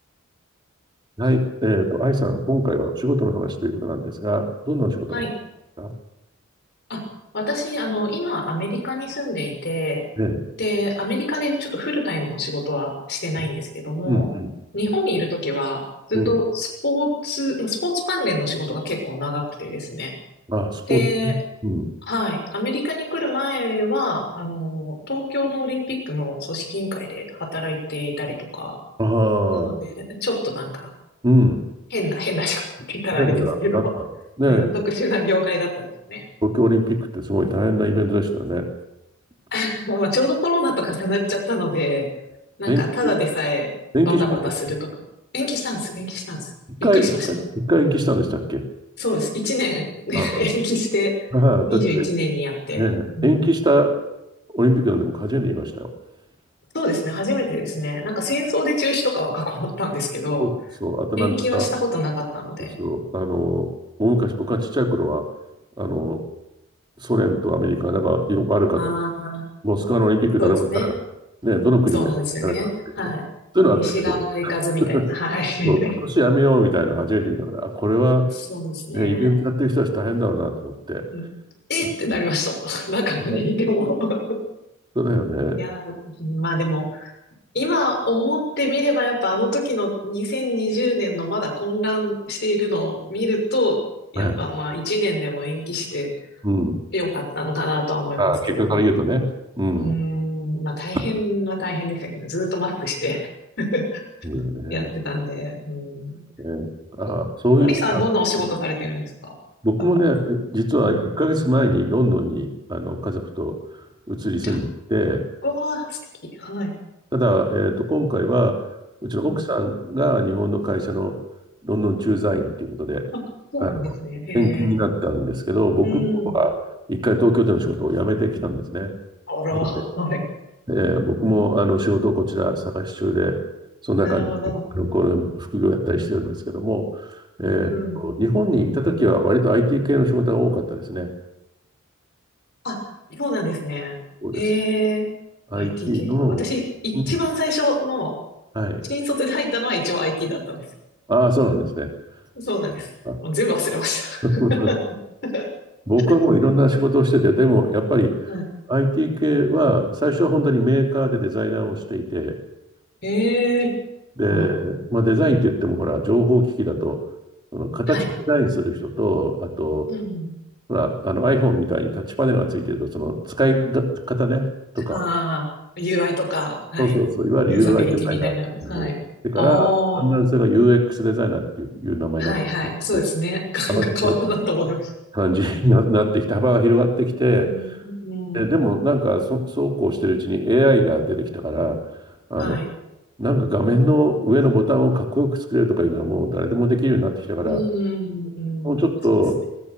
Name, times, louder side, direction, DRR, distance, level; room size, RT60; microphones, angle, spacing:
voice 1, 1.2-5.2 5.8-5.9 10.2-10.4 14.1-14.5 16.1-16.3 20.5-21.3 21.6-21.9 29.0-29.7 31.2-31.6 33.2-33.8 34.4-34.7 36.4-38.7 42.7-43.1 43.9-44.4 46.8-48.6 50.1-50.4 51.3-52.1 52.8-54.0 54.5-55.9 60.4-60.5 60.8-61.7 62.8-63.7 64.0-65.3 65.8-66.3 67.0-68.9 69.6-70.9 71.4-72.1 72.4-72.7 73.5-74.5 74.8-75.0 75.6-78.4 78.9-81.1 83.3-83.4 84.9-85.6 94.2-94.4 96.4-96.8 98.2-99.3 99.6-99.9 100.9-101.1 104.2-104.9 106.4-106.7 107.0-108.0 109.6-113.6 114.1-115.3 117.1-118.6 119.0-121.2 121.6-123.1 123.6-123.8 124.3-125.9 126.3-126.5 126.9-128.9 129.7-129.9 130.7-133.4 133.8-134.3 134.7-141.1 144.2-144.4 145.5-146.4 146.9-147.1 148.5-148.8 151.1-151.9 153.0-153.2 154.2-154.7 155.9-158.3 158.7-162.4 164.2-167.0 167.5-169.9 170.7-174.5 174.7-175.1 176.8-178.3 178.6-178.9 179.2-182.4 182.9-183.0 183.7-184.1 185.1-187.8 188.3-191.8 192.3-192.6 193.2-197.6 198.6-199.4, equal, 20° right, 3 dB, 3.2 m, -21 dB
voice 2, 7.3-10.0 10.6-14.3 14.7-20.1 20.9-21.4 22.1-28.8 29.5-29.7 30.1-30.9 31.9-32.6 32.9-33.9 34.5-36.2 39.5-42.1 42.6-43.7 44.0-45.0 45.3-46.5 46.9-47.3 49.0-51.2 51.7-52.8 53.2-53.5 56.7-60.5 61.2-62.8 68.8-69.5 70.4-70.9 71.9-73.2 73.7-76.0 78.3-79.4 81.1-81.2 81.7-84.4 85.5-85.9 86.2-87.1 87.5-93.8 94.1-96.1 96.9-98.8 99.8-103.3 103.6-104.0 104.7-106.2 107.6-109.3 109.8-110.0 110.8-111.0 114.4-114.6 115.4-116.0 116.4-116.7 119.2-119.4 123.5-124.7 125.8-126.4 129.3-130.2 134.0-134.6 137.6-138.0 138.6-138.8 142.6-144.0 144.3-145.1 145.5-148.2 148.9-150.6 152.3-152.9 153.2-154.8 155.2-155.5 158.3-158.5 163.0-163.8 164.3-164.5 167.9-168.1 169.9-170.3 174.8-175.5 175.8-176.9 177.4-179.0 179.4-180.1 182.2-184.9 187.3-188.4 192.4-192.7 197.4-199.2, left 1 dB, 50° left, 4 dB, 6.4 m, -25 dB
22.0 x 21.0 x 6.9 m, 0.90 s
head